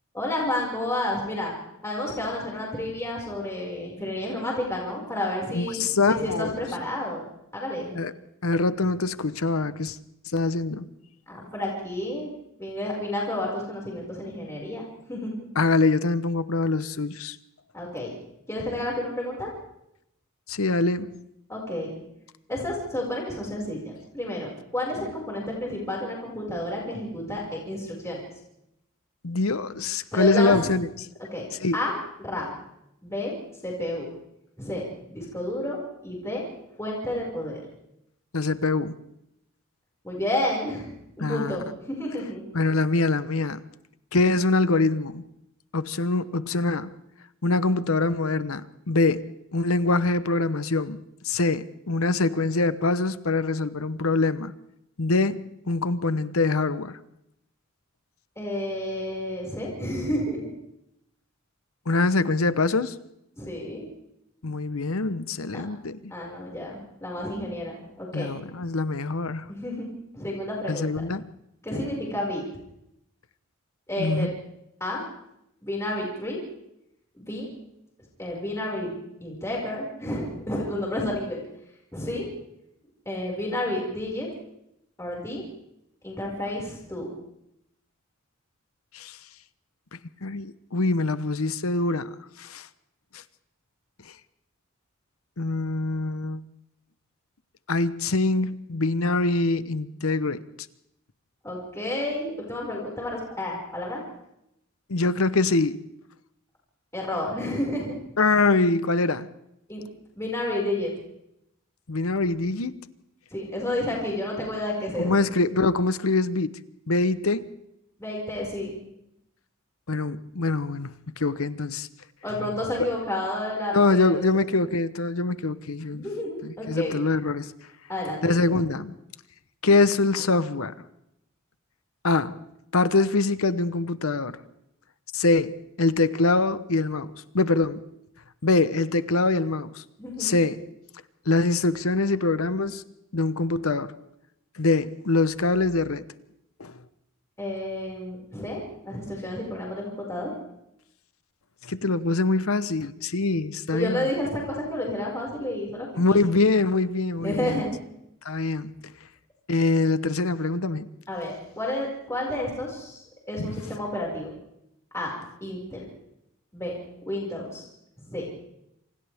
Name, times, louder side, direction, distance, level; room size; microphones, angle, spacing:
voice 1, 0.1-1.6 1.8-8.0 11.3-12.3 12.6-15.5 17.7-18.1 18.5-19.5 21.5-21.9 22.5-28.2 30.1-30.7 31.3-31.9 32.2-32.6 33.0-33.3 33.6-34.1 34.6-34.8 35.1-36.5 36.8-37.6 40.0-40.9 41.2-42.4 58.4-60.5 63.4-63.8 65.5-65.6 66.1-68.3 69.5-70.9 71.6-72.4 73.9-74.3 74.8-75.0 75.6-76.4 77.1-77.5 78.2-81.4 81.9-82.3 83.1-84.3 85.0-85.4 86.0-87.1 101.4-104.0 106.9-108.0 109.7-109.8 110.2-110.9 113.3-115.2 118.0-118.8 122.2-124.2 125.9-127.0 127.9-128.3 140.0-140.4 147.4-150.3 153.7-156.2 157.2-157.7 161.1-164.3 164.9-165.1 165.4-165.9 166.5-166.7 167.1-167.7 168.0-168.3, left 1 dB, 15° left, 5.5 m, -31 dB
voice 2, 5.5-6.5 8.0-8.1 8.4-10.0 10.3-10.9 15.6-17.4 20.5-21.2 29.2-30.9 31.6-31.8 38.3-39.0 41.2-41.6 42.5-43.6 44.1-45.2 45.7-46.9 47.4-54.5 55.0-57.0 61.9-63.0 64.4-66.1 68.1-69.5 70.7-71.2 74.0-74.3 88.9-89.2 90.2-92.7 93.1-93.2 95.4-96.4 97.7-100.4 104.9-105.8 108.2-109.3 111.9-112.7 115.0-116.6 116.9-117.5 119.9-121.9 123.7-126.0 126.4-127.5 128.2-128.9 129.6-130.7 132.0-132.4 132.7-134.4 135.1-137.8 138.4-139.8 140.2-140.6 141.3-142.8 143.1-144.0 144.5-146.0 146.6-146.7 151.6-154.1 156.0-157.6 158.2-158.7 159.5-160.9 163.4-163.6, left 3 dB, 90° left, 1.0 m, -24 dB
28.5 x 26.0 x 3.6 m
head